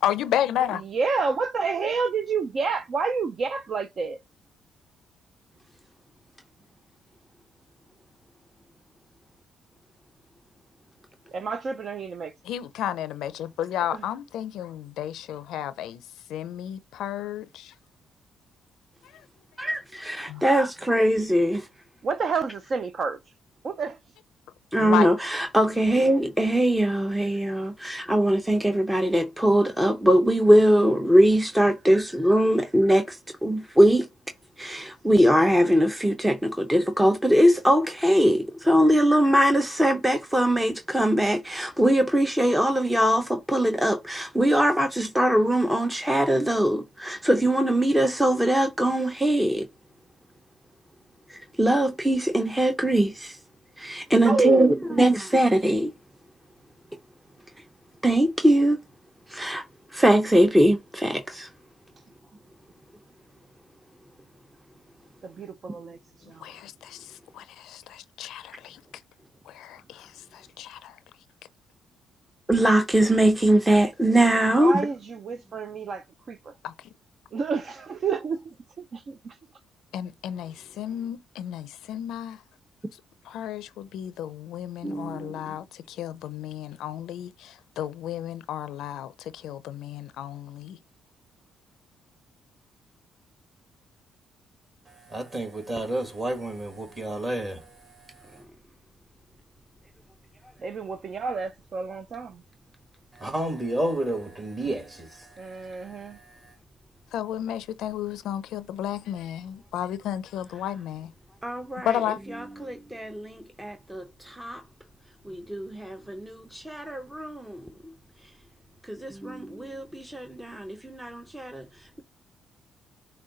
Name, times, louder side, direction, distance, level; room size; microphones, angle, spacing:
voice 1, 0.0-0.8 12.4-16.0 16.3-17.7 20.3-20.4 24.8-25.1 66.4-67.1 67.3-68.8 69.5-71.0 76.6-76.7 79.9-82.4 83.3-90.8 107.1-111.1 111.8-112.2, left 11 dB, 85° left, 0.4 m, -32 dB
voice 2, 0.8-4.2 11.3-12.3 13.9-14.0 20.3-20.4 22.0-23.2 23.6-24.0 54.2-54.8 65.2-66.0 66.3-66.6 74.6-76.5 77.3-78.4 78.9-79.3 100.6-102.4 105.4-106.2, right 5 dB, 50° right, 0.4 m, -29 dB
voice 3, 19.6-21.7 24.7-34.1 34.6-49.7 51.3-53.4 53.8-55.9 58.0-58.8 59.3-59.6 59.9-61.5 72.5-74.9 84.8-85.4 111.4-111.9 112.3-114.6 115.3-117.9 118.9-121.6, right 1 dB, 10° right, 0.6 m, -22 dB
voice 4, 94.9-98.4 103.1-106.6, right 1 dB, 25° right, 2.0 m, -32 dB
6.3 x 2.2 x 3.8 m
cardioid pair, 90°, 0 cm